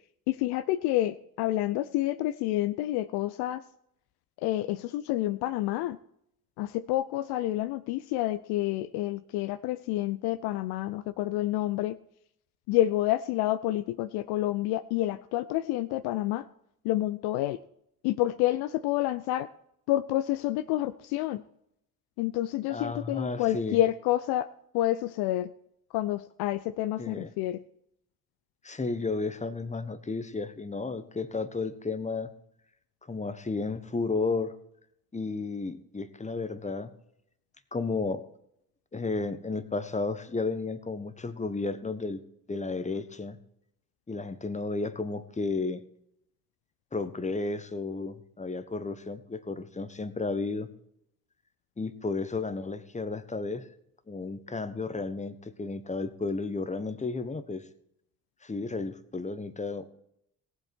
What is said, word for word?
Y fíjate que hablando así de presidentes y de cosas, eh, eso sucedió en Panamá. Hace poco salió la noticia de que el que era presidente de Panamá, no recuerdo el nombre, llegó de asilado político aquí a Colombia y el actual presidente de Panamá lo montó él. ¿Y por qué él no se pudo lanzar? Por procesos de corrupción. Entonces yo siento que Ajá, sí. cualquier cosa puede suceder cuando a ese tema se Sí, refiere. sí, yo vi esas mismas noticias y no, es que está todo el tema como así en furor y, y es que la verdad, como eh, en el pasado ya venían como muchos gobiernos del- de la derecha y la gente no veía como que progreso, había corrupción, porque corrupción siempre ha habido y por eso ganó la izquierda esta vez, como un cambio realmente que necesitaba el pueblo y yo realmente dije, bueno, pues sí, el pueblo necesita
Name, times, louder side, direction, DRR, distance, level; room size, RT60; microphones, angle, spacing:
voice 1, 0.3-3.6 4.4-6.0 6.6-12.0 12.7-16.5 16.8-17.6 18.0-19.5 19.9-21.4 22.2-24.5 24.7-25.5 25.9-27.6, left 14 dB, 60° left, 13 dB, 0.6 m, -28 dB
voice 2, 22.7-23.8 27.0-27.3 28.6-32.3 33.1-34.6 35.1-36.9 37.7-38.2 38.9-42.2 42.5-43.4 44.1-45.8 46.9-50.7 51.8-53.7 54.1-57.6 58.4-59.9, left 3 dB, 15° left, 13 dB, 1.2 m, -33 dB
17.5 x 8.1 x 4.4 m, 0.74 s
figure-of-eight pair, 40°, 43 cm